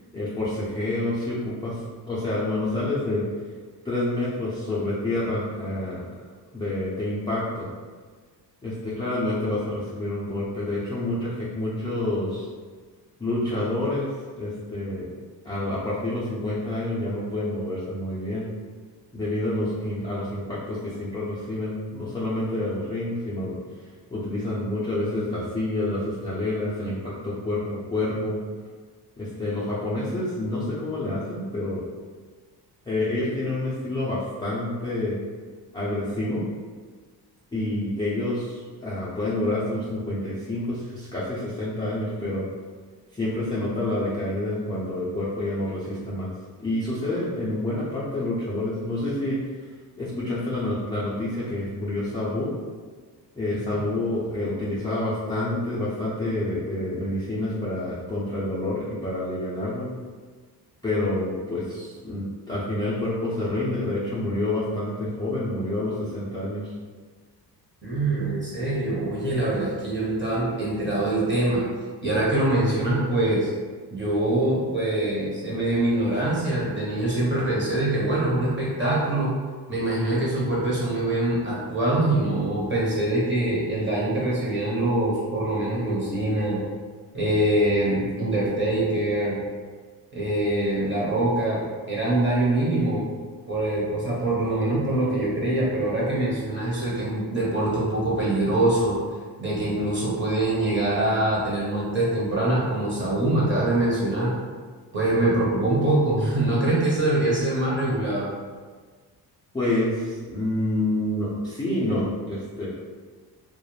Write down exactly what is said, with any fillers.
el forcejeo si ocupas, o sea, cuando sales de tres metros sobre tierra eh, de, de impacto, este, claramente vas a recibir un golpe. De hecho, mucha, muchos luchadores este, a, a partir de los cincuenta años ya no pueden moverse muy bien debido a los, a los impactos que siempre reciben, no solamente del ring, sino utilizan muchas veces las sillas, las escaleras, el impacto cuerpo a cuerpo. Este, los japoneses, no sé cómo le hacen, pero eh, ellos tienen un estilo bastante agresivo y ellos uh, pueden durar hasta los cincuenta y cinco, casi sesenta años, pero siempre se nota la decaída cuando el cuerpo ya no resiste más. Y sucede en buena parte de los luchadores. No sé si escuchaste la, la noticia que murió Sabu. Eh, Sabu eh, utilizaba bastante, bastante eh, medicinas para, contra el dolor y para aliviarlo, pero pues al final el cuerpo se rinde. De hecho murió bastante joven, murió a los sesenta años. Mm, ¿en serio? Oye, la verdad es que yo no estaba enterado del tema. Y ahora que lo mencionas, pues yo, pues en medio de mi ignorancia, de niño siempre pensé de que, bueno, es un espectáculo. Me imagino que esos golpes son muy bien actuados y no pensé de que el daño que recibían los, por lo menos John Cena, eh, Undertaker, eh, La Roca, era un daño mínimo, por, el- o sea, por lo menos por lo que yo creía, pero ahora que mencionas eso de que es un deporte un poco peligroso, de que incluso pueden llegar a tener muertes tempranas, como Saúl me acaba de mencionar, pues me preocupó un poco. ¿No crees que eso debería ser más regulado? Pues mm, no, sí, no. Este,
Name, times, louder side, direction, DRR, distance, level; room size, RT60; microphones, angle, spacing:
voice 1, 0.1-1.8 2.1-3.2 3.8-6.0 6.5-7.7 8.6-12.5 13.2-14.1 14.4-15.1 15.4-18.5 19.1-23.6 24.1-28.4 29.2-31.8 32.8-35.2 35.7-36.4 37.5-42.4 43.1-46.3 46.6-49.4 50.0-52.5 53.4-59.9 60.8-66.7 109.5-112.7, left 1 dB, 10° left, -10 dB, 0.5 m, -28 dB
voice 2, 67.8-71.6 72.0-73.5 73.9-79.4 79.7-86.6 87.1-89.4 90.1-91.6 91.9-93.0 93.5-99.0 99.4-104.3 104.9-108.3, right 1 dB, 30° right, -6 dB, 1.0 m, -24 dB
2.4 x 2.1 x 3.1 m, 1.5 s
cardioid pair, 100°, 41 cm